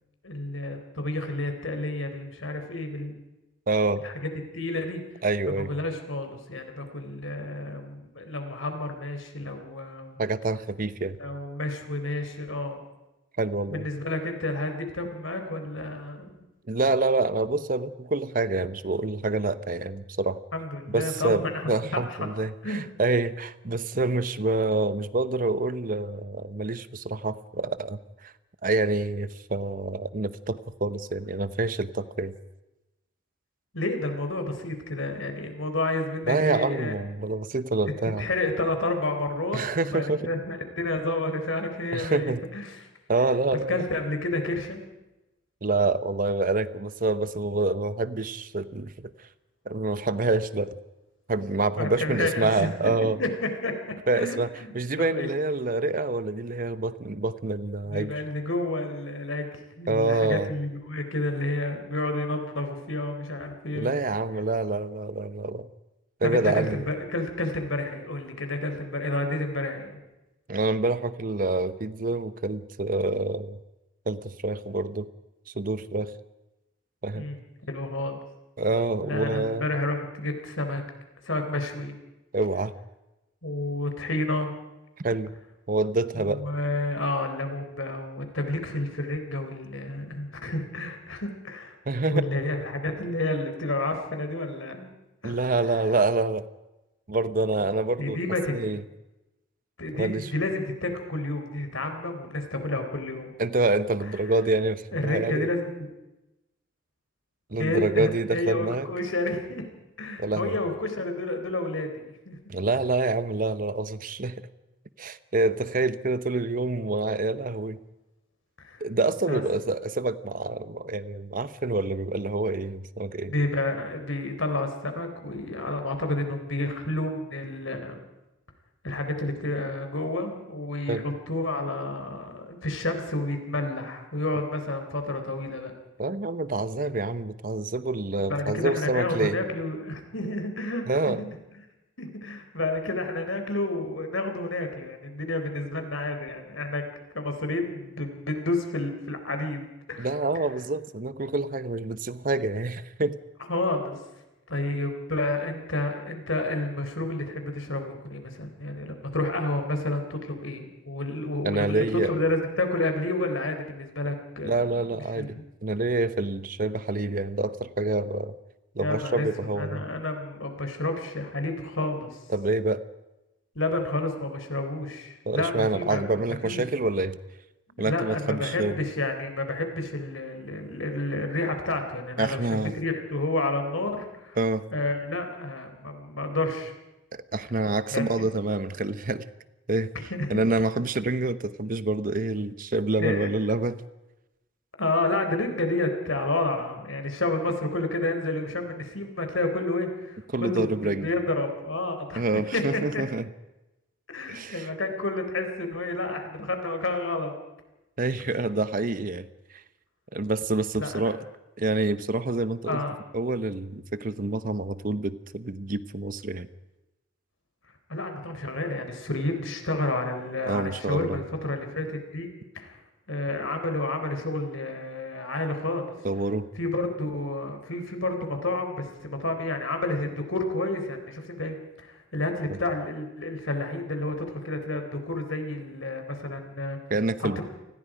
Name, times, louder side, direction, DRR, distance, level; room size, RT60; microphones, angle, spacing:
voice 1, 0.2-3.2 4.0-5.0 5.5-10.2 11.2-12.8 13.7-16.3 20.5-22.2 22.6-22.9 33.7-37.0 38.2-39.6 39.9-42.8 43.7-44.9 51.8-52.7 53.2-55.3 57.8-64.0 66.2-70.0 77.1-77.4 77.7-78.2 79.0-80.8 81.2-82.0 83.4-84.6 86.1-91.7 92.0-94.9 95.2-95.4 98.0-98.5 99.8-103.3 104.9-105.7 107.5-109.7 110.0-112.4 118.6-118.8 119.3-119.4 123.3-128.0 128.8-135.7 138.3-141.3 142.0-146.9 147.1-150.1 153.5-154.0 154.5-164.6 164.9-165.4 168.8-169.3 169.5-172.2 173.5-176.1 176.4-176.6 177.8-184.4 184.7-186.7 187.9-188.3 190.1-190.3 190.7-190.8 193.0-193.3 194.8-202.3 202.5-203.0 204.1-207.3 210.8-211.0 212.7-213.0 217.9-222.3 222.5-222.8 223.1-226.0 226.6-236.8 237.2-237.4, left 2 dB, 90° left, 6 dB, 4.1 m, -30 dB
voice 2, 3.7-4.0 5.2-5.7 10.2-11.2 13.4-13.8 16.7-20.4 20.9-28.3 28.6-32.3 36.3-38.3 39.5-40.3 41.9-42.4 43.1-43.8 45.6-49.1 49.7-50.8 51.3-53.2 54.1-58.1 59.9-60.5 63.8-65.7 66.2-66.8 70.5-73.6 74.1-75.1 75.5-76.1 77.0-77.3 78.6-79.7 82.3-82.7 85.0-85.3 85.7-86.4 91.9-92.2 95.2-96.5 97.1-98.2 98.5-98.8 99.9-100.3 103.4-105.5 107.5-108.9 110.2-110.5 112.5-114.4 115.0-117.8 118.8-123.3 130.9-131.0 136.0-139.4 140.9-141.2 150.0-153.2 161.4-162.1 164.4-168.3 168.7-169.8 172.3-172.8 175.3-177.2 177.8-178.7 182.2-182.7 184.4-184.6 187.1-189.2 189.7-189.9 190.3-193.8 200.3-201.1 202.2-203.3 204.3-204.7 208.0-209.3 210.1-211.2 211.6-212.8 213.1-216.5 220.4-221.2 226.0-226.5 236.9-237.4, right 2 dB, 45° right, 14 dB, 0.9 m, -27 dB
29.0 x 20.0 x 5.1 m, 0.98 s
head